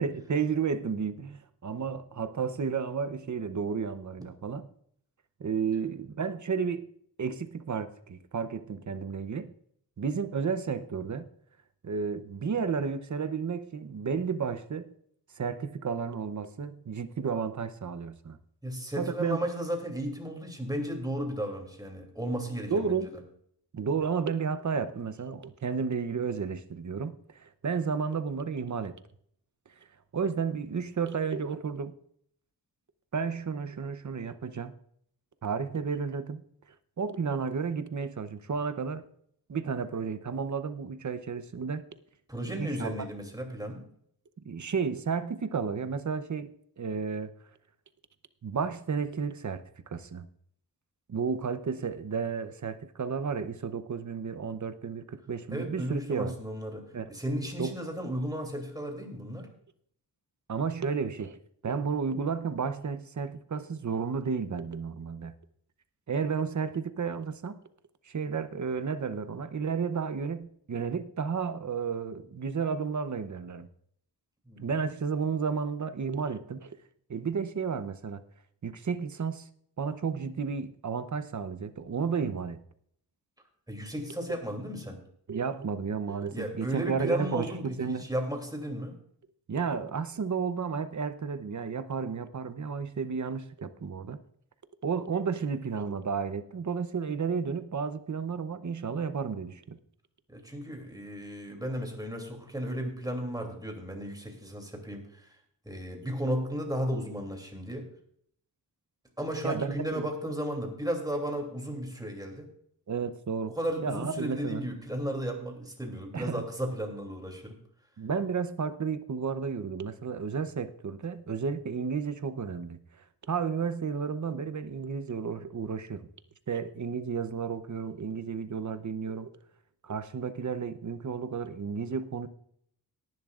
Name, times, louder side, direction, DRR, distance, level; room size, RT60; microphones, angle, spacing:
voice 1, 0.0-4.7 5.4-6.9 7.2-9.5 10.0-11.3 11.8-14.9 15.3-18.4 19.0-19.4 22.7-23.1 23.7-28.9 30.1-31.9 33.1-34.8 35.4-36.4 37.0-39.0 39.5-41.8 42.6-43.1 44.4-46.5 46.8-47.3 48.4-50.3 51.1-56.3 56.9-57.1 57.6-57.8 60.5-61.4 61.6-65.3 66.1-67.6 68.1-73.7 74.6-76.8 77.1-78.2 78.6-79.5 79.8-82.6 85.3-88.0 89.5-94.2 94.8-99.8 109.4-110.1 112.9-113.6 113.8-114.7 116.1-116.4 118.0-122.8 123.3-126.1 126.5-129.3 129.8-132.3, right 6 dB, 45° right, 11 dB, 0.8 m, -32 dB
voice 2, 18.6-23.1 42.3-43.8 55.5-56.8 57.1-59.5 74.5-74.7 83.7-85.0 86.3-88.9 100.3-105.4 105.6-107.9 109.2-112.5 113.5-117.6, equal, 10° right, 2 dB, 2.8 m, -34 dB
18.5 x 10.5 x 2.5 m, 0.68 s
wide cardioid pair, 130°, 42 cm